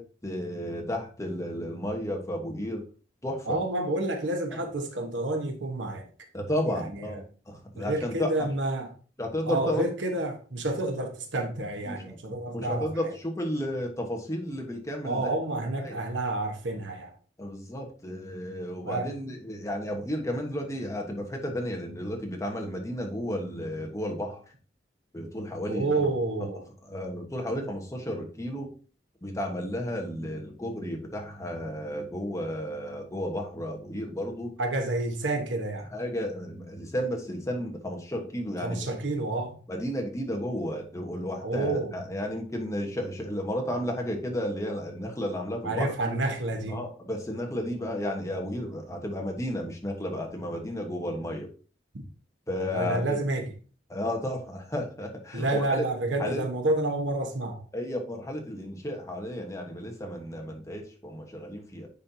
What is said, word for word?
آه، تحت ال- ال- الميه في ابو قير تحفه. اه ما بقول لك لازم حد اسكندراني يكون معاك. طبعا يعني اه غير عشان كده تق- ما مش هتقدر اه غير تاخد، كده مش هتقدر تستمتع، مش يعني مش هتقدر مش تعرف هتقدر حاجة. تشوف التفاصيل اللي بالكامل اللي اه هم احنا هناك عايش. اهلها عارفينها يعني. بالظبط. آه، ف- وبعدين يعني ابو قير كمان دلوقتي هتبقى في حته تانيه، لان دلوقتي بيتعمل مدينه جوه ال- جوه البحر بطول حوالي خم... اوه. آه، بطول حوالي خمستاشر كيلو. بيتعمل لها ال- الكوبري بتاعها جوه جوه بحر ابو قير برضو. حاجة زي لسان كده يعني. حاجه لسان، بس لسان خمستاشر كيلو يعني. خمستاشر كيلو اه. مدينه جديده جوه لوحدها. اوه يعني يمكن ش... ش... الامارات عامله حاجه كده، اللي هي النخله اللي عاملاها في البحر. عارفها النخلة دي. اه بس النخله دي بقى يعني ابو قير هتبقى مدينه مش نخله بقى، هتبقى مدينه جوه الميه. ف انا لازم اجي. اه طبعا. لا هو لا لا حاليا بجد، ده حاليا الموضوع ده انا اول مرة اسمعه. هي في مرحله الانشاء حاليا يعني، لسه ما ما انتهتش، هم شغالين فيها.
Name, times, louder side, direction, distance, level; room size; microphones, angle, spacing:
voice 1, 0.0-2.8 3.2-3.6 4.5-4.7 6.3-8.5 9.2-9.8 11.8-12.2 12.5-15.3 15.7-15.9 17.4-24.4 25.1-26.1 26.8-28.7 29.2-34.5 35.9-39.0 39.7-46.2 46.7-51.5 52.5-53.2 53.9-55.9 56.2-56.5 57.7-61.9, equal, 20° left, 1.2 m, -33 dB
voice 2, 3.5-6.1 6.7-7.2 7.8-8.9 9.4-12.9 15.0-17.1 18.8-19.1 25.7-26.6 34.6-35.9 38.6-39.6 41.4-41.9 45.6-46.8 52.7-53.5 55.3-57.6, right 2 dB, 85° right, 1.2 m, -29 dB
9.6 x 4.3 x 2.8 m
head